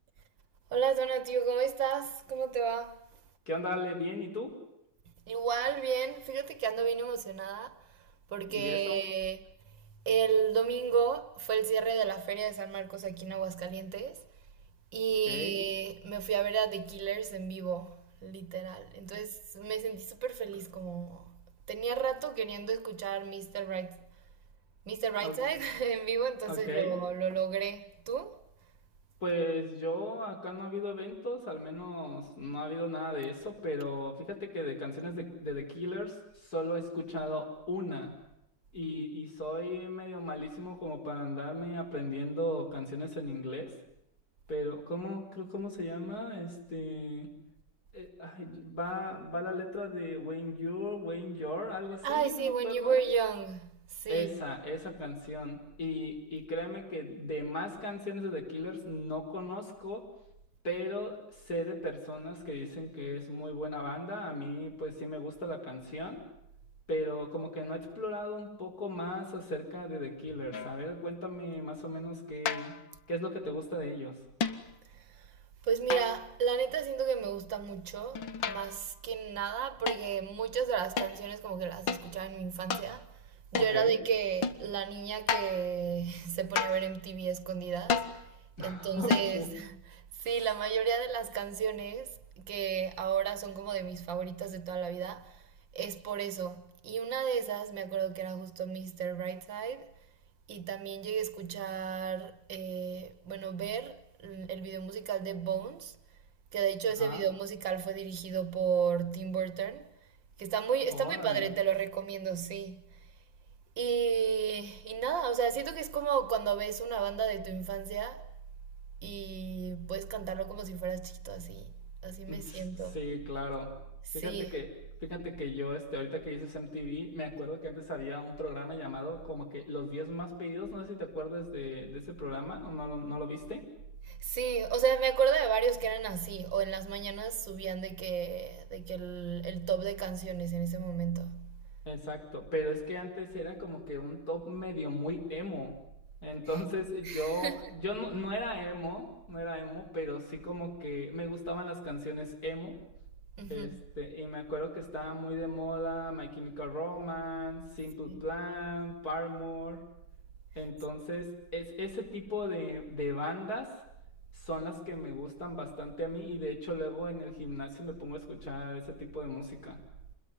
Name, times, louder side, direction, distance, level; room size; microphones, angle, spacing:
voice 1, 0.7-3.0 5.3-7.8 8.3-9.5 10.1-14.2 14.9-21.4 21.7-24.1 24.9-28.4 52.0-54.4 75.0-75.1 75.6-83.1 83.5-88.1 88.6-95.4 95.7-99.9 100.5-105.9 106.5-109.9 110.4-112.8 113.8-118.3 119.0-123.0 124.1-124.6 134.1-141.6 146.5-146.6 147.0-147.8 153.4-153.8 158.1-158.3, right 7 dB, 85° right, 2.1 m, -33 dB
voice 2, 3.5-4.5 8.5-9.0 15.3-15.6 19.1-19.2 25.2-25.4 26.5-26.9 29.2-38.1 38.7-43.7 44.5-47.3 47.9-53.0 54.1-60.0 60.6-61.2 61.4-66.2 66.9-72.7 73.1-74.1 83.7-84.0 88.6-89.5 107.0-107.3 110.9-111.5 122.3-123.7 124.1-124.7 125.0-133.6 141.9-145.7 146.2-152.7 153.5-159.8 160.6-163.7 164.3-169.8, left 1 dB, 55° left, 6.0 m, -37 dB
sound 1, 70.5-70.9 72.5-72.9 74.4-74.7 75.9-76.4 78.1-78.8 79.9-80.1 81.0-81.2 81.9-82.1 82.7-82.9 83.5-83.8 84.4-84.6 85.3-85.6 86.5-86.9 87.9-88.2 89.1-89.4, left 6 dB, 80° left, 2.1 m, -32 dB
28.0 x 22.0 x 9.6 m
omnidirectional pair, 2.0 m